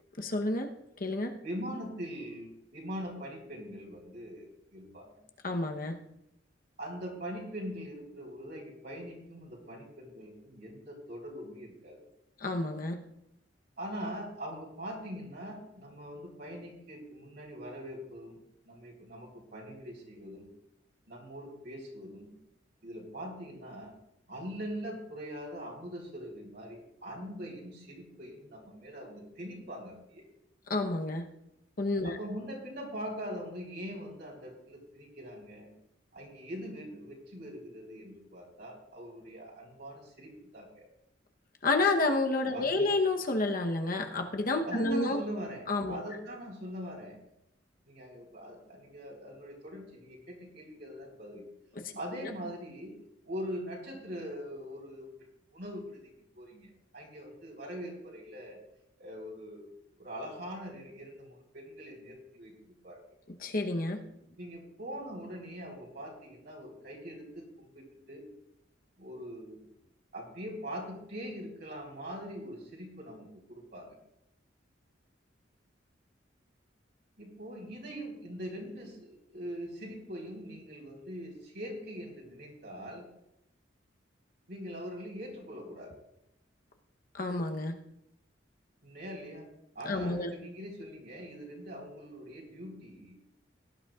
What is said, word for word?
சொல்லுங்க. கேளுங்க. விமானத்தில் விமான பணிப்பெண்கள் வந்து இருப்பாங்க. ஆமாங்க. அந்த பணிப்பெண்கள் இருக்கிற பொழுது பயணிக்கும் அந்த பணிப்பெண்களுக்கும் எந்த தொடர்புமே இருக்காது. ஆமாங்க. ஆனா, அவங்க பார்த்தீங்கன்னா, நம்ம வந்து பயணிக்கக்கு முன்னாடி வரவேற்பதும், நம்மை நமக்கு பணிவிடை செய்வதும், நம்மோடு பேசுவதும், இதில பார்த்தீங்கன்னா, அல்லல்ல குறையாத அமுத சுரபி மாரி அன்பையும், சிரிப்பையும் நம்ம மேல அவங்க திணிப்பாங்க அப்படியே. ஆமாங்க. உண்ம. அப்ப முன்ன பின்ன பார்க்காதவங்க ஏன் வந்து அந்த இடத்துல திணிக்கிறாங்க? அங்கே எது வெ வெற்றி பெறுகிறது என்று பார்த்தால், அவருடைய அன்பான சிரிப்பு தாங்க. ஆனா, அது அவங்களோட அவங்க வேலைன்னும் சொல்லலாம்லங்க. அப்படிதான் அதுதாங்க பண்ணணும். சொல்ல வரேன். ஆமாங்க. அதத்தான் நான் சொல்ல வரேன். நீங்க அங்க அ நீங்க அதனுடைய தொடர்ச்சி. நீங்க கேட்ட கேள்விக்கு அதுதான் பதில். அதே சரிங்க. மாதிரி ஒரு நட்சத்திர ஒரு உணவு விடுதிக்கு போறீங்க. அங்கே வந்து வரவேற்பறையில அ ஒரு ஒரு அழகான இரண்டு, மூன்று பெண்களை நிறுத்தி வைத்திருப்பார்கள். சரிங்க. நீங்க போன உடனே அவங்க பார்த்தீங்கன்னா, ஒரு கையெடுத்து கும்பிட்டுட்டு, ஒரு அப்படியே பார்த்துக்கிட்டே இருக்கலாம் மாதிரி ஒரு சிரிப்ப நமக்கு குடுப்பாங்க. இப்போ இதையும் இந்த இரண்டு சி அ சிரிப்பையும் நீங்கள் வந்து சேர்க்கை என்று நினைத்தால் நீங்கள் அவர்களை ஏற்றுக்கொள்ளக்கூடாது. ஆமாங்க. உண்மையா இல்லையா? ஆனா, ஆமாங்க. இப்ப நீங்களே சொன்னீங்க. இது இரண்டு அவங்களுடைய டியூட்டி.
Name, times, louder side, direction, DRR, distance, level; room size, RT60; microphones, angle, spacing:
voice 1, 0.2-0.7 1.0-1.4 5.4-6.0 12.4-13.0 30.7-31.3 31.8-32.2 41.6-45.2 45.7-46.0 51.8-52.3 63.4-64.0 87.1-87.8 89.8-90.3, left 2 dB, 50° left, 4 dB, 0.9 m, -30 dB
voice 2, 1.4-5.2 6.8-12.0 13.8-20.5 21.1-22.4 22.8-24.0 24.3-30.2 32.0-35.7 36.1-40.9 42.5-42.9 44.6-47.2 47.9-51.5 51.9-52.9 53.3-55.1 55.5-56.1 56.4-58.6 59.0-59.7 60.0-62.5 62.8-63.0 64.4-68.2 69.0-69.7 70.1-74.0 77.2-83.1 84.5-86.0 88.8-89.5 89.7-93.2, equal, 60° right, -2 dB, 4.0 m, -42 dB
17.5 x 11.5 x 2.4 m, 0.82 s
head